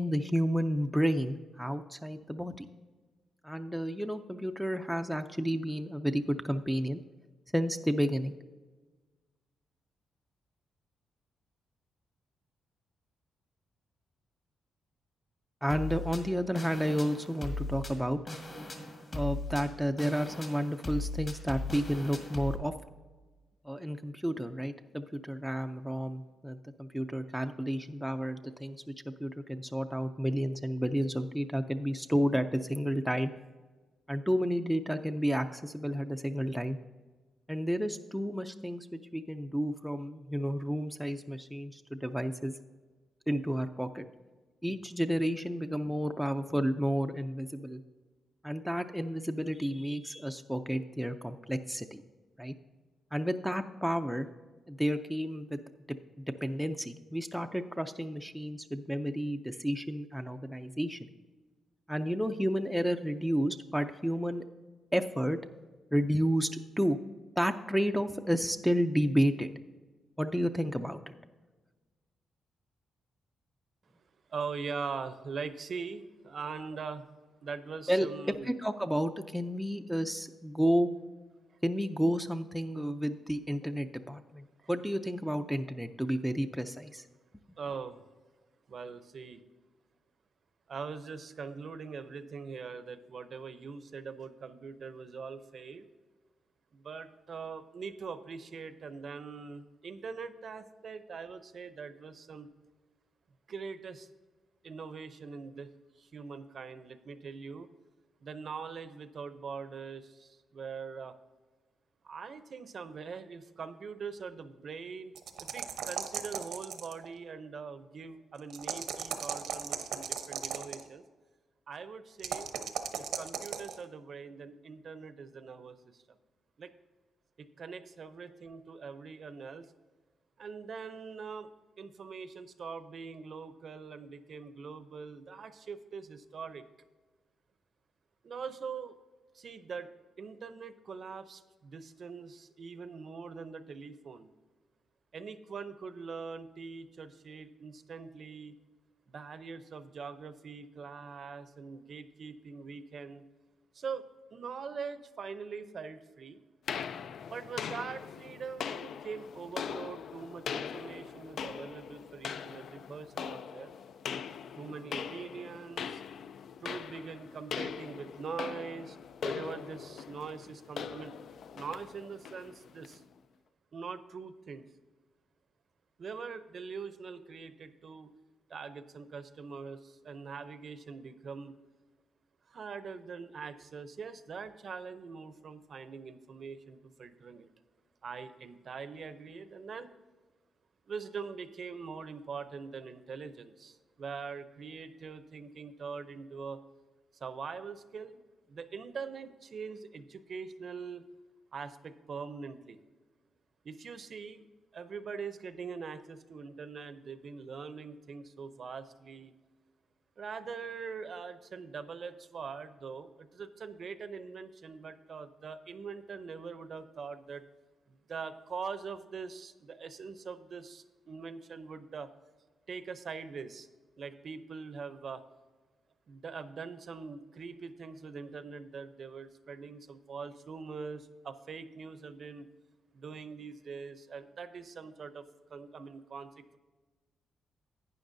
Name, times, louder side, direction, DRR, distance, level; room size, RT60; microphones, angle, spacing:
voice 1, 0.0-2.7 3.4-7.0 7.5-8.3 15.6-18.2 19.1-22.7 23.6-33.3 34.1-36.8 37.5-42.5 43.3-44.0 44.6-47.8 48.4-52.0 52.4-52.5 53.1-54.3 54.7-55.6 56.2-61.1 61.9-64.4 64.9-65.4 65.9-67.0 67.4-69.5 70.2-71.1 77.9-78.1 78.4-80.9 81.6-87.0, equal, ahead, 5 dB, 0.4 m, -31 dB
sound 1, 15.7-22.6, left 2 dB, 35° left, 1.7 m, -38 dB
voice 2, 74.3-77.1 77.4-78.5 84.6-84.7 87.6-88.0 88.7-89.4 90.7-95.9 96.7-102.5 103.5-104.1 104.6-105.7 106.0-107.7 108.2-111.1 112.0-115.1 115.4-121.0 121.7-122.5 123.0-126.2 126.6-126.7 127.4-129.7 130.4-131.5 131.8-136.7 138.2-138.9 139.3-139.9 140.2-144.3 145.1-148.6 149.1-153.3 153.7-156.4 157.2-163.7 164.5-166.0 166.6-169.0 169.2-171.1 171.5-173.0 173.7-174.6 176.0-178.1 178.5-181.5 182.5-187.5 188.0-189.9 190.9-196.6 197.2-198.2 198.5-201.1 201.5-202.8 203.6-204.4 204.7-209.3 210.2-217.4 217.9-222.1 222.7-223.7 224.0-225.2 226.1-232.5 232.9-235.2 235.5-236.6, right 5 dB, 50° right, 12 dB, 0.6 m, -43 dB
sound 2, 115.2-117.1 118.5-120.8 122.2-123.8, right 8 dB, 90° right, 0.8 m, -36 dB
sound 3, 156.7-173.0, left 7 dB, 65° left, 0.4 m, -41 dB
11.5 x 9.2 x 2.6 m, 1.3 s
cardioid pair, 125°, 0 cm